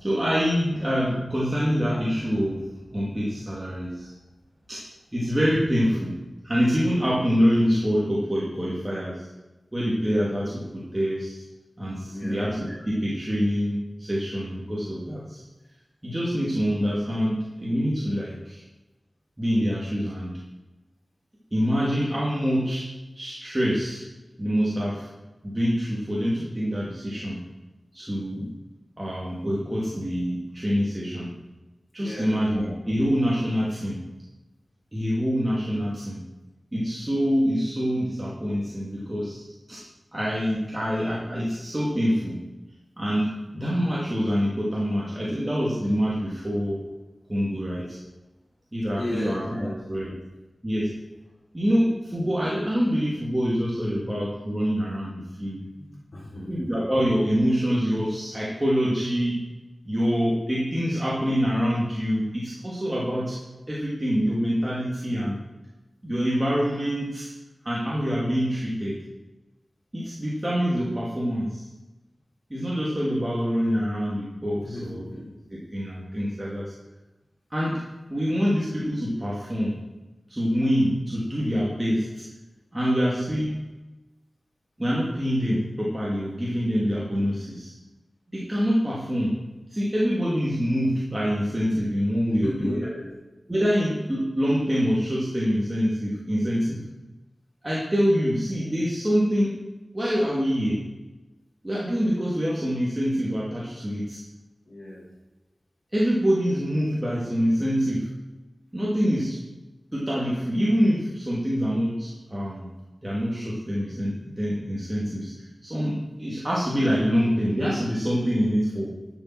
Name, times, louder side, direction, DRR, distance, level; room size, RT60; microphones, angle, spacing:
voice 1, 0.0-4.1 4.7-4.9 5.1-6.2 6.4-9.3 9.7-11.4 11.8-15.4 16.0-18.6 19.4-20.4 21.5-24.0 24.4-25.1 25.4-27.4 27.9-28.5 29.0-31.3 31.9-34.1 34.9-36.2 36.7-39.8 40.1-42.4 43.0-46.8 47.3-48.0 48.7-50.1 50.6-51.0 51.5-55.6 56.5-59.4 59.8-63.4 63.7-65.4 66.0-67.3 67.6-69.0 69.9-71.6 72.5-75.0 75.7-76.7 77.5-77.8 78.1-79.8 80.3-82.3 82.7-83.6 84.8-87.7 88.3-89.4 89.7-92.8 93.5-96.8 97.6-99.6 99.9-100.8 101.6-104.2 105.9-108.1 108.7-109.4 109.9-112.7 113.0-115.3 115.6-118.9, equal, 20° right, -6 dB, 2.7 m, -25 dB
voice 2, 12.1-12.5 32.0-32.4 49.0-49.8 55.8-56.6 74.6-75.2 92.4-93.1 104.7-105.1, left 1 dB, 50° left, -6 dB, 3.7 m, -34 dB
12.0 x 7.2 x 6.3 m, 1.1 s
wide cardioid pair, 90°, 0 cm